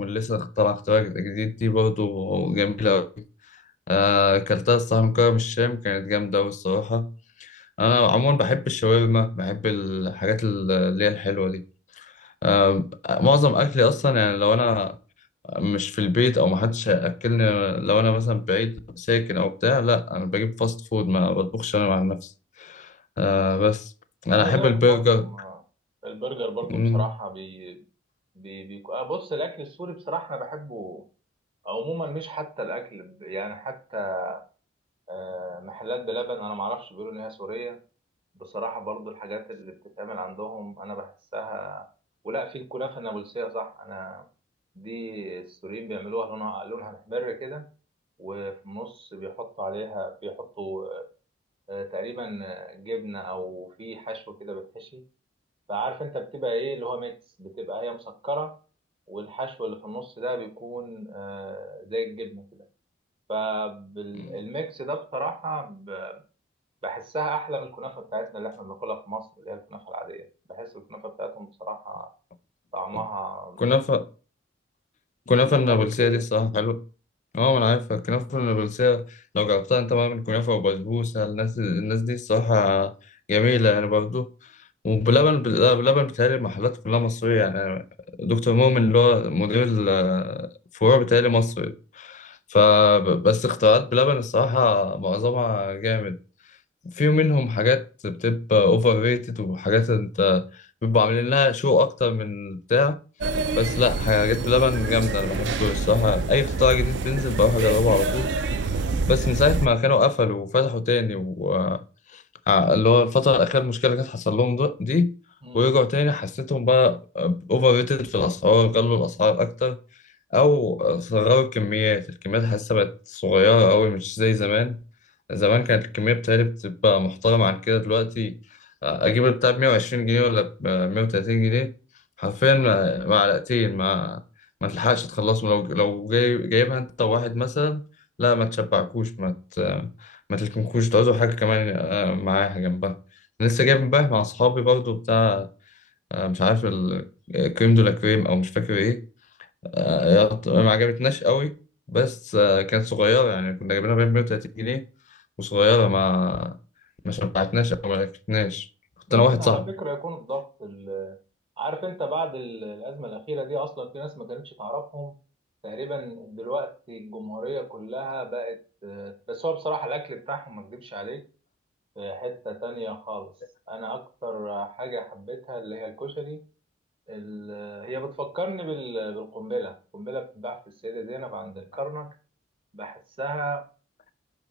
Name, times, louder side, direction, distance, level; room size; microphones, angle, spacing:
voice 1, 0.0-3.3 3.9-7.1 7.4-11.6 12.0-12.1 12.4-15.0 15.5-22.2 22.6-22.9 23.2-23.8 24.3-25.2 26.7-27.0 64.2-64.3 73.6-74.1 75.3-76.8 77.3-79.1 79.3-82.9 83.3-84.3 84.8-87.8 88.2-90.5 90.8-96.2 97.0-100.5 100.8-103.0 103.5-108.3 109.1-111.8 112.1-115.1 115.5-119.8 120.3-124.8 125.3-128.4 128.8-131.7 132.2-134.2 134.6-137.8 138.2-143.0 143.4-145.5 146.1-149.0 149.7-151.6 151.9-154.8 155.4-156.6 157.0-158.7 159.1-159.6, left 4 dB, 40° left, 0.4 m, -21 dB
voice 2, 24.3-25.6 26.0-27.8 28.4-31.0 31.6-34.4 35.1-37.8 38.3-41.9 42.2-44.3 44.8-47.7 48.2-51.1 51.7-55.0 55.7-58.6 59.1-62.6 63.3-66.2 66.8-72.1 72.7-73.6 75.4-76.2 115.4-115.7 159.1-161.2 161.6-165.1 165.6-171.2 172.0-173.3 173.7-176.4 177.1-182.2 182.7-183.7, right 1 dB, 30° right, 0.7 m, -33 dB
sound 1, 103.2-109.7, right 3 dB, 70° right, 0.4 m, -27 dB
5.9 x 5.4 x 4.0 m
head